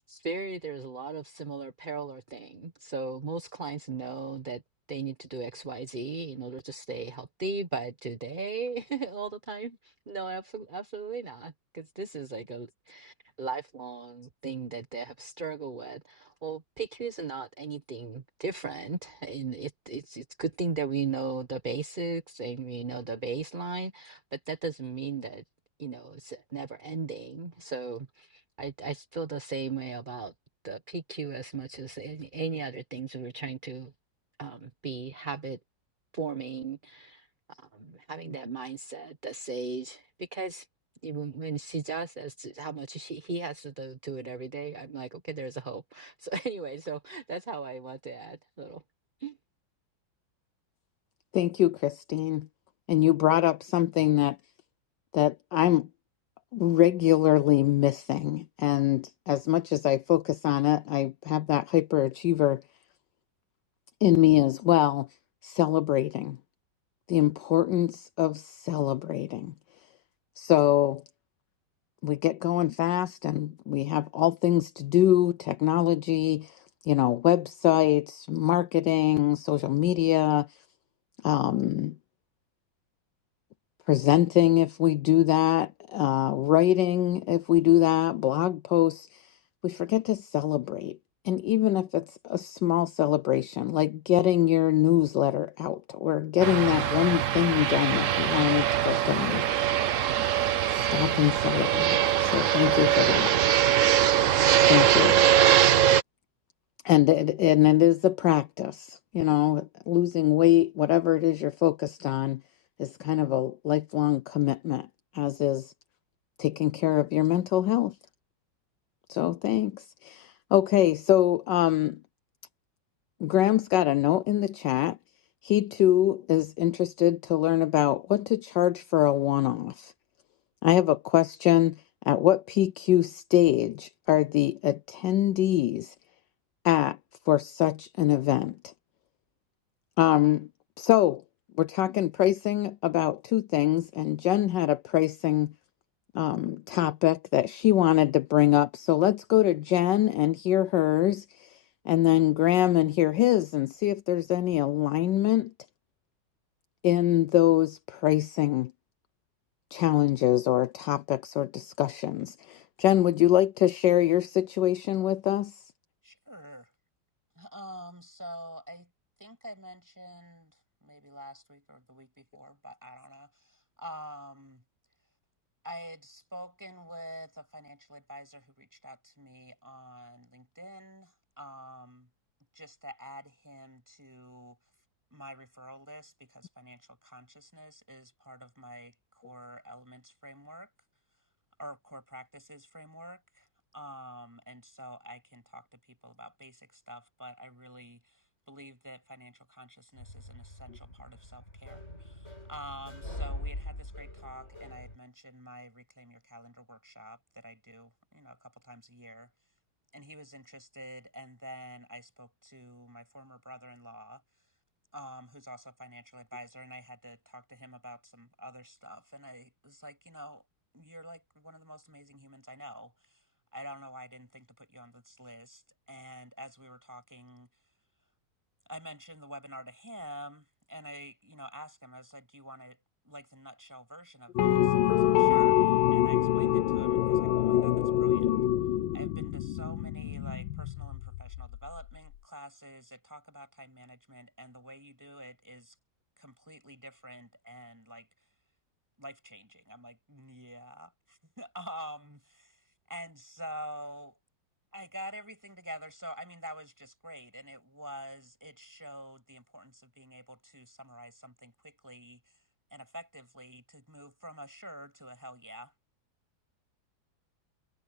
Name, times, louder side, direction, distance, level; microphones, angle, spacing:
voice 1, 0.1-4.6 4.9-25.4 25.8-30.3 30.6-33.9 34.4-35.6 36.1-40.7 41.0-48.8 49.2-49.4, right 5 dB, 30° right, 1.3 m, -36 dB
voice 2, 51.3-52.5 52.9-54.4 55.1-55.9 56.5-62.6 64.0-65.1 65.4-66.4 67.1-69.5 70.4-71.0 72.0-76.5 76.9-80.5 81.2-82.0 83.9-89.2 89.6-91.0 91.2-99.5 100.7-103.3 104.7-105.2 106.8-112.4 112.8-114.9 115.1-115.7 116.4-117.9 119.1-122.0 123.2-125.0 125.4-129.9 130.6-131.8 132.1-135.9 136.6-137.0 137.3-138.7 140.0-140.5 140.8-141.2 141.6-145.5 146.1-151.5 151.9-155.5 156.8-158.7 159.7-165.5, left 14 dB, 75° left, 1.2 m, -24 dB
Fixed-wing aircraft airplane, 96.4-106.0, right 11 dB, 65° right, 0.8 m, -22 dB
voice 3, 166.0-166.7 167.3-168.9 169.2-174.6 175.6-182.1 182.5-184.6 185.1-190.7 191.6-193.5 193.7-209.3 209.9-214.2 214.9-220.4 220.7-223.2 223.5-225.6 225.9-227.5 228.7-232.8 233.0-238.4 238.9-245.7 246.2-248.1 249.0-252.6 252.9-254.2 254.7-262.2 262.7-265.7, equal, 10° right, 7.9 m, -47 dB
sound 1, 199.9-205.0, left 1 dB, 35° left, 7.8 m, -42 dB
sound 2, 234.4-241.9, left 13 dB, 90° left, 1.5 m, -26 dB
omnidirectional pair, 2.1 m